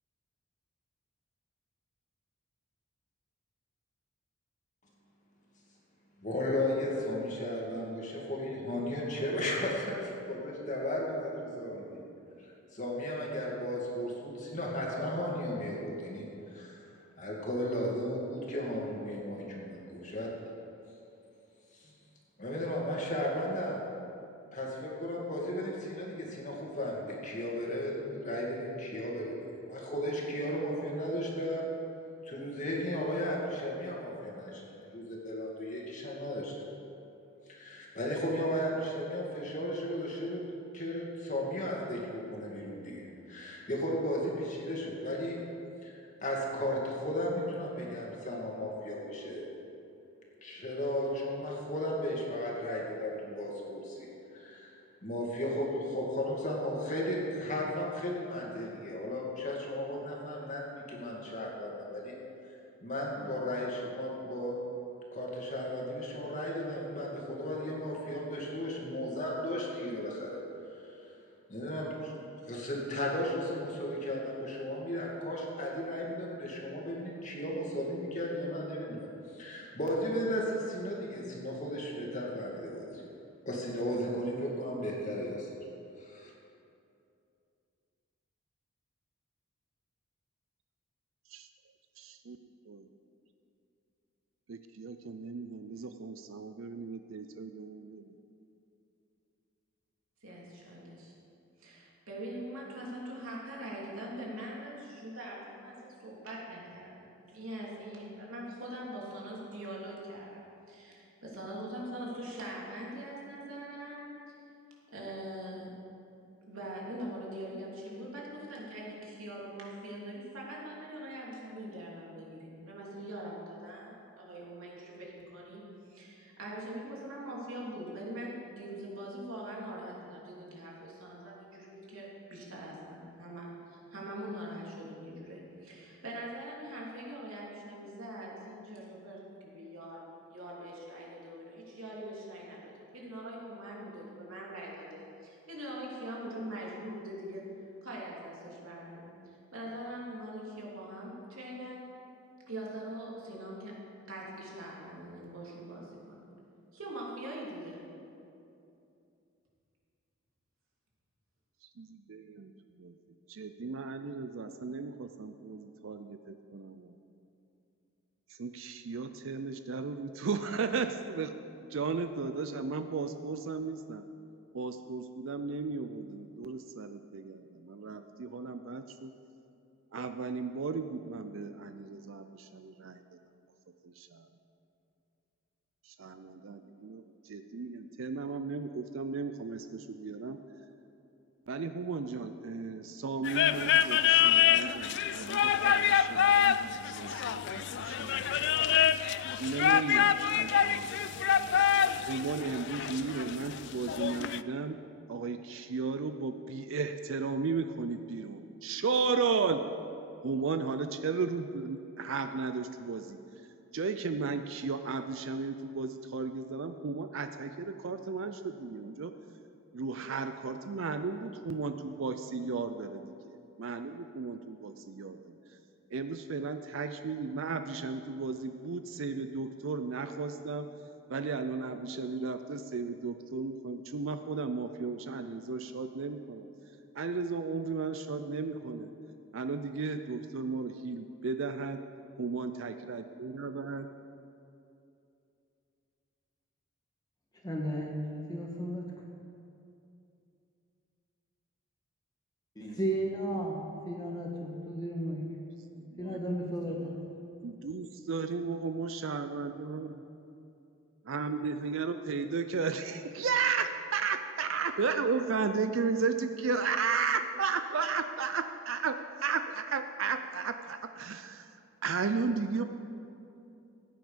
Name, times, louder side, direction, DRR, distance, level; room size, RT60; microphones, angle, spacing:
voice 1, 6.2-12.0 12.7-16.3 16.5-16.8 17.2-20.3 21.8-21.9 22.4-23.8 24.5-29.3 29.7-31.7 32.2-36.6 37.5-40.4 40.7-43.0 43.3-45.4 45.8-45.9 46.2-49.4 50.4-54.1 54.3-54.7 55.0-62.1 62.8-64.6 65.1-70.4 70.8-71.0 71.5-72.1 72.4-79.1 79.3-82.9 83.5-85.5 86.0-86.3, left 1 dB, 35° left, -2 dB, 2.3 m, -35 dB
voice 2, 92.0-92.4 92.7-92.9 94.5-98.1 161.8-162.5 162.8-162.9 163.3-166.9 168.4-171.3 171.7-174.0 174.5-179.1 179.9-183.0 183.8-184.3 186.0-190.4 191.5-198.6 199.4-201.3 202.1-204.8 205.1-209.6 210.2-213.2 213.7-219.1 219.7-225.4 225.9-230.7 231.1-236.5 237.0-238.9 239.3-241.8 242.2-243.9 255.9-256.2 257.4-259.9 261.1-271.5 271.8-272.7, right 5 dB, 70° right, 9 dB, 0.5 m, -34 dB
voice 3, 100.2-101.1 101.6-114.1 114.9-115.7 116.5-147.4 147.8-149.1 149.5-151.8 152.5-153.7 154.1-156.2 156.7-157.8, right 1 dB, 85° right, -4 dB, 3.1 m, -43 dB
sound 1, 193.2-204.4, left 9 dB, 55° left, 0.3 m, -26 dB
voice 4, 247.4-249.0 252.6-255.3 256.0-257.0, right 1 dB, 20° left, -1 dB, 1.7 m, -34 dB
16.5 x 9.4 x 5.2 m, 2.6 s
head